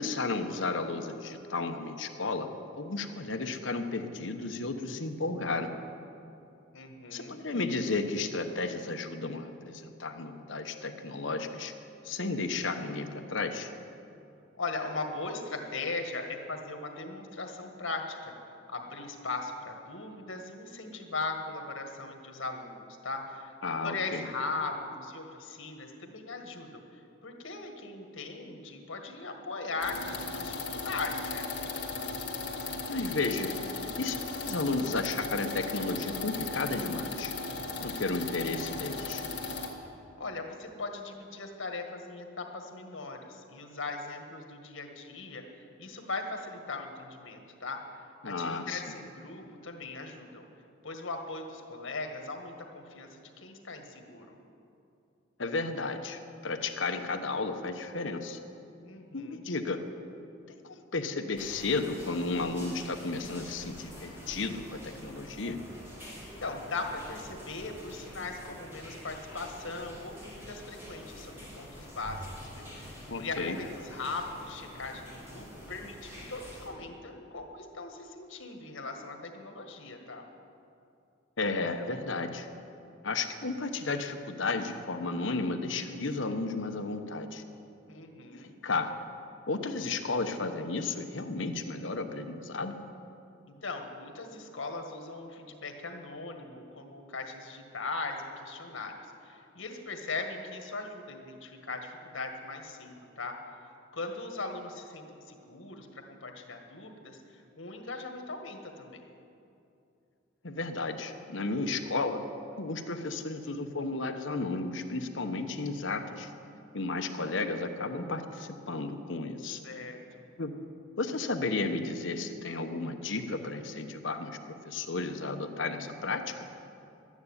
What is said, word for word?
Começaram a usar a lousa digital na minha escola, alguns colegas ficaram perdidos e outros se empolgaram. Você Uhum. poderia me dizer que estratégias ajudam a apresentar novidades tecnológicas sem deixar ninguém para trás? Olha, uma boa estratégia é fazer uma demonstração prática, abrir espaço para dúvidas e incentivar a colaboração entre os alunos, tá? Ah, ok. Tutoriais rápidos e oficinas também ajudam, porque quem entende pode apoiar quem tem dificuldade, né? Mas veja, e se os alunos acharem a tecnologia complicada demais? Não ter o interesse deles. Olha, você pode dividir as tarefas em etapas menores e usar exemplos do dia a dia. Isso vai facilitar o entendimento, tá? Ah, Atividades sim. em grupo também ajudam, pois o apoio dos colegas aumenta a confiança de quem está inseguro. É verdade. Praticar em cada aula faz diferença. E me Uhum. diga, tem como perceber cedo quando um aluno está começando a se sentir perdido com a tecnologia? Então, dá para perceber por sinais como menos participação ou dúvidas frequentes sobre pontos básicos, viu? Ok. Criar momentos rápidos de checagem no grupo permite que todos comentem como estão se sentindo em relação à tecnologia, tá? É, verdade. Acho que compartilhar dificuldades de forma anônima deixaria os alunos mais à vontade. E Uhum. vem cá, outras escolas fazem isso e realmente melhora o aprendizado? Então, muitas escolas usam o feedback anônimo, como caixas digitais ou questionários. E eles percebem que isso ajuda a identificar dificuldades mais cedo, tá? Quando os alunos se sentem seguros para compartilhar dúvidas, o engajamento aumenta também. É verdade. Na minha escola, alguns professores usam formulários anônimos, principalmente em exatas, e mais colegas acabam participando com isso. Certo. Eu- Você saberia me dizer se tem alguma dica para incentivar mais professores a adotarem essa prática?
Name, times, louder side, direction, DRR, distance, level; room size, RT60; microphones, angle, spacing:
voice 1, 0.0-5.7 7.1-11.7 12.0-13.7 23.6-24.3 32.9-33.5 34.0-37.3 37.8-39.2 48.2-48.8 55.4-58.4 59.1-59.8 60.6-65.6 73.1-73.6 81.4-82.5 83.0-87.4 88.3-88.9 89.5-92.7 110.4-112.2 112.6-116.3 116.7-119.6 120.4-120.6 121.0-126.5, left 3 dB, 75° left, 7 dB, 1.0 m, -33 dB
voice 2, 6.7-7.4 14.6-18.3 18.7-23.6 23.8-31.5 40.2-47.8 48.2-50.4 50.8-54.4 58.8-59.5 66.2-80.2 87.9-88.5 93.6-103.4 103.9-109.0 119.6-120.2, left 3 dB, 90° left, 4 dB, 1.7 m, -39 dB
sound 1, 29.8-39.7, left 4 dB, 60° left, 2.0 m, -37 dB
sound 2, 61.3-76.7, equal, 10° right, 4.4 m, -47 dB
12.5 x 9.6 x 9.7 m, 2.7 s
head